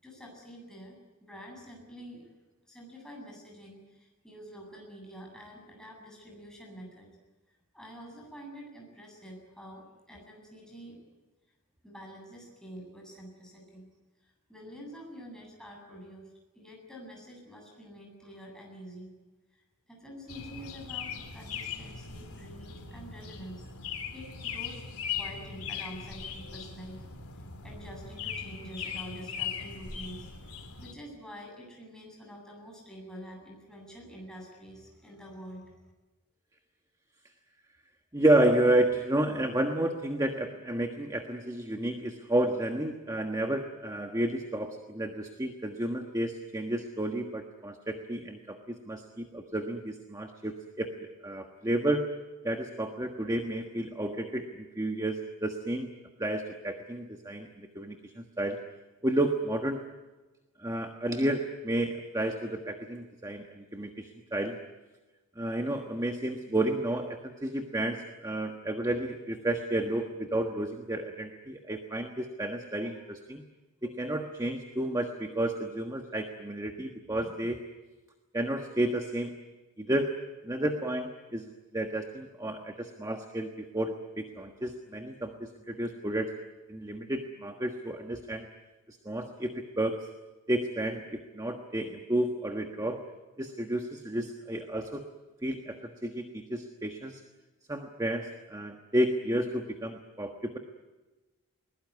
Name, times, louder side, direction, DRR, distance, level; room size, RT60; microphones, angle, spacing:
voice 1, 0.0-2.3 2.7-7.1 7.7-11.0 11.8-13.9 14.2-19.1 19.5-19.6 19.9-23.7 24.1-24.8 25.2-27.1 27.6-35.7, equal, 5° left, -1 dB, 8.0 m, -47 dB
sound 1, 20.3-30.9, left 7 dB, 85° left, 3.5 m, -39 dB
voice 2, 38.1-48.6 48.9-50.5 50.8-50.9 51.2-52.0 52.4-55.9 56.2-58.6 59.0-59.8 60.6-64.6 65.4-73.4 73.8-77.6 78.3-79.3 79.8-80.1 80.4-81.4 81.7-85.3 85.7-86.3 86.7-88.5 88.9-90.0 90.5-93.0 93.4-95.0 95.4-97.2 97.7-100.6, right 1 dB, 15° right, 4 dB, 1.4 m, -31 dB
21.5 x 21.0 x 9.7 m, 1.2 s
head